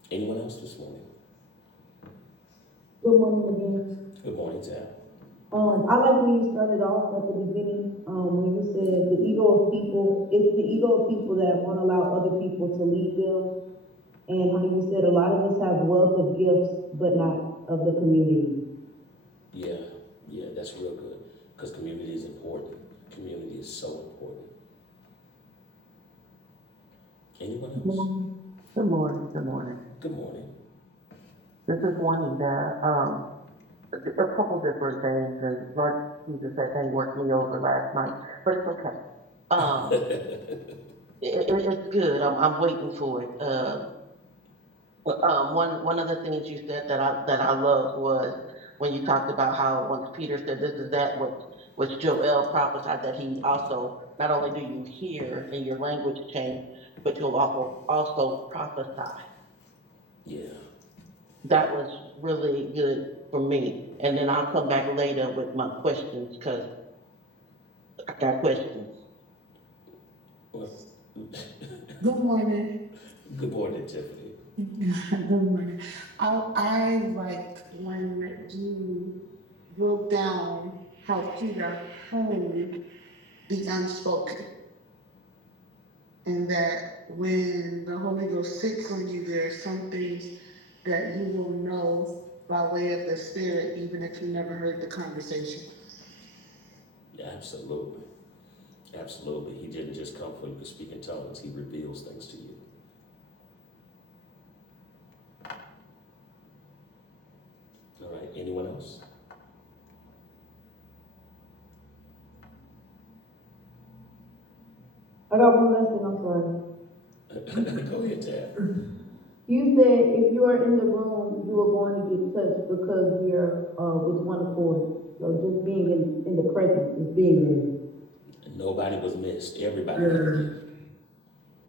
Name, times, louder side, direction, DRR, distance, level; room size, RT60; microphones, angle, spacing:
voice 1, 0.1-0.9 4.2-4.9 19.5-19.9 20.3-21.2 21.6-22.6 23.2-24.3 27.4-27.8 30.0-30.4 39.6-40.8 55.2-55.3 60.3-60.6 70.5-70.7 71.2-72.0 73.3-74.3 97.2-98.0 98.9-102.5 108.0-108.8 117.3-118.5 128.5-130.5, left 1 dB, 60° left, 1 dB, 2.6 m, -34 dB
voice 2, 3.0-3.8 5.5-13.5 14.3-16.6 16.9-17.4 17.7-18.5 115.3-116.5 117.5-117.6 118.5-118.7 119.5-124.8 125.2-127.7 130.0-130.5, equal, 5° right, -6 dB, 6.6 m, -23 dB
voice 3, 27.8-28.3 28.8-29.8 31.7-33.2 33.9-35.9 36.3-38.9 39.5-39.9 41.2-43.9 45.1-48.3 48.6-51.3 51.8-53.9 54.2-56.6 57.0-59.2 61.5-63.0 63.3-63.7 64.0-66.6 68.2-68.9, right 2 dB, 35° right, 0 dB, 1.7 m, -26 dB
voice 4, 72.0-72.7 74.6-77.4 77.7-79.1 79.8-84.5 86.2-86.8 87.1-92.1 92.5-96.5, right 1 dB, 65° right, -5 dB, 2.2 m, -29 dB
18.5 x 17.0 x 3.4 m, 0.96 s
head